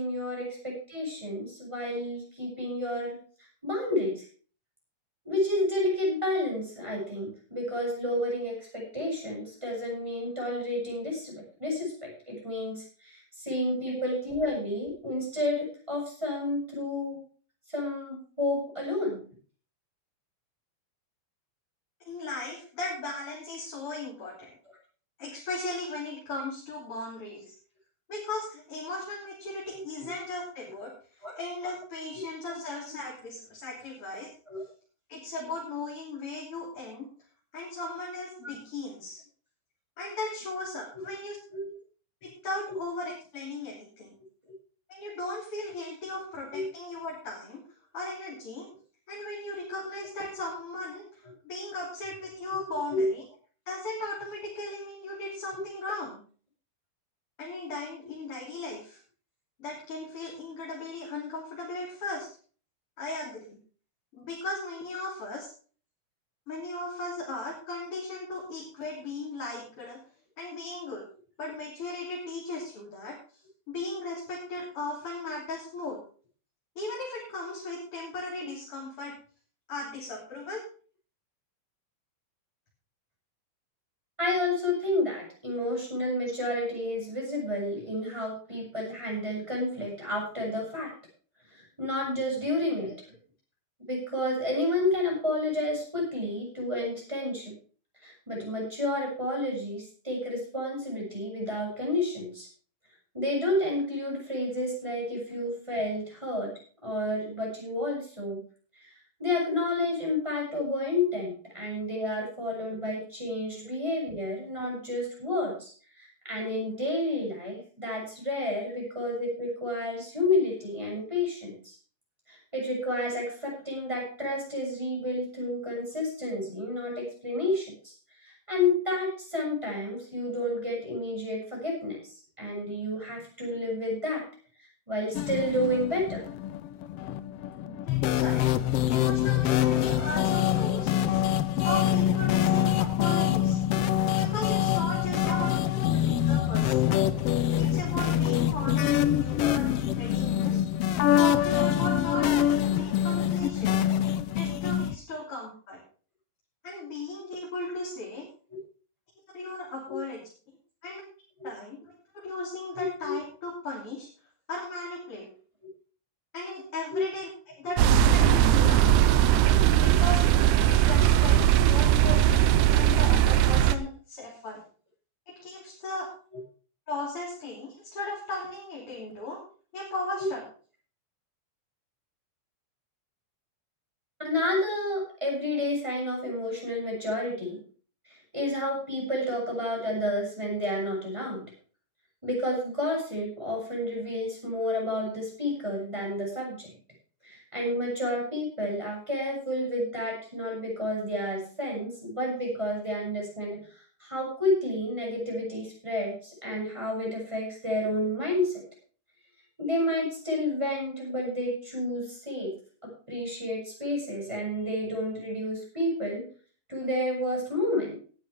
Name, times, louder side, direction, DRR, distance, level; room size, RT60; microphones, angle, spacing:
voice 1, 0.0-3.2 3.6-4.2 5.2-17.2 17.7-19.2 31.2-31.3 34.5-34.6 41.5-41.7 46.5-46.7 52.9-53.1 84.2-90.9 91.5-92.9 93.9-97.5 98.0-102.5 103.1-106.5 106.8-108.4 108.8-108.9 109.2-115.7 116.0-121.7 122.3-127.9 128.2-132.0 132.4-134.2 134.9-136.2 145.2-145.4 150.4-150.5 159.9-160.0 162.8-163.1 166.9-167.0 169.5-169.6 184.2-187.6 188.1-191.5 192.2-196.7 197.2-203.6 204.0-208.6 209.6-212.5 213.1-216.3 216.7-218.0, left 1 dB, 10° right, -3 dB, 7.5 m, -30 dB
voice 2, 22.1-24.6 25.2-27.5 28.1-34.3 35.1-37.1 37.5-39.2 40.0-41.4 42.2-44.2 44.9-47.6 47.9-48.7 49.1-53.2 53.7-56.2 57.4-59.0 59.6-62.3 63.0-63.6 64.1-65.5 66.5-70.0 70.4-71.0 71.4-73.2 73.7-76.0 76.8-79.2 79.7-80.7 137.4-138.5 138.9-143.6 144.2-146.7 147.6-149.7 150.0-150.6 151.0-153.8 154.3-155.8 156.6-158.3 159.3-160.2 160.8-161.0 161.4-164.1 164.5-165.3 166.3-169.2 169.8-170.2 170.7-174.6 175.4-176.1 176.9-179.4 179.7-180.5 217.7-217.8, left 2 dB, 45° left, -2 dB, 3.8 m, -37 dB
sound 1, 135.1-155.0, left 11 dB, 85° left, 1.3 m, -25 dB
sound 2, 167.8-173.8, right 11 dB, 75° right, 2.0 m, -20 dB
18.0 x 10.5 x 3.5 m, 0.40 s
omnidirectional pair, 3.7 m